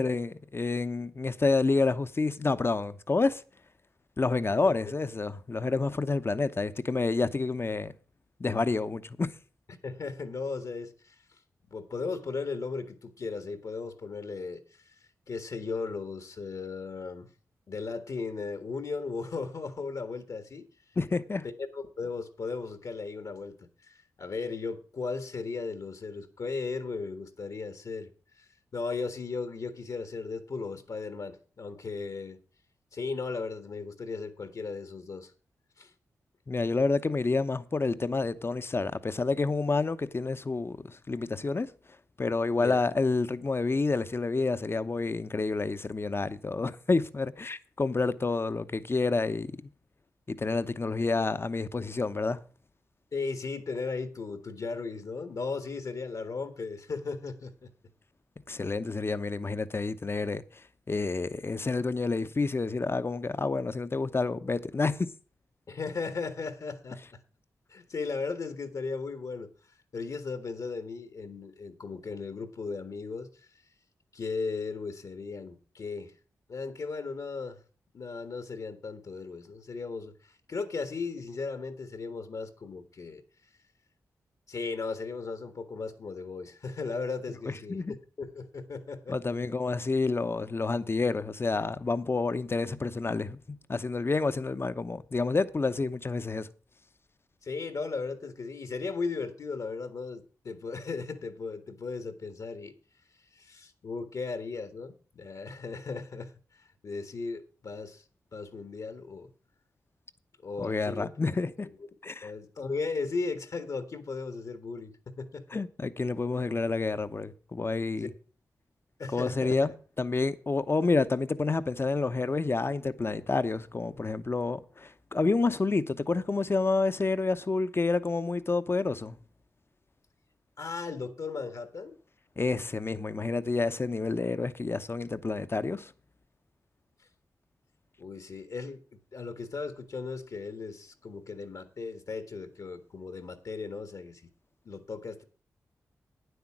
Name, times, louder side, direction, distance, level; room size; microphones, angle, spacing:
voice 1, 0.0-3.4 4.2-7.9 8.4-9.3 21.0-21.4 36.5-41.7 42.2-49.5 50.3-52.4 58.5-60.4 60.9-65.1 87.7-87.9 89.1-93.4 93.7-96.5 110.6-111.7 112.0-112.3 115.5-118.1 119.1-129.1 132.4-135.9, left 3 dB, 40° left, 0.9 m, -29 dB
voice 2, 9.8-11.4 11.7-14.9 15.3-17.3 17.7-20.7 21.7-28.1 28.4-32.4 32.9-35.3 35.8-35.9 42.6-42.8 53.1-57.7 65.7-67.0 67.7-69.5 69.9-73.5 74.1-76.1 76.5-77.6 77.9-83.2 84.5-87.8 88.2-89.2 97.4-102.7 103.3-108.0 108.3-109.3 110.4-111.1 112.2-115.4 118.0-118.1 119.0-119.7 130.6-131.9 138.0-144.2 144.6-145.2, left 4 dB, 60° left, 1.5 m, -36 dB
9.4 x 8.1 x 6.0 m
supercardioid pair, 45°, 7 cm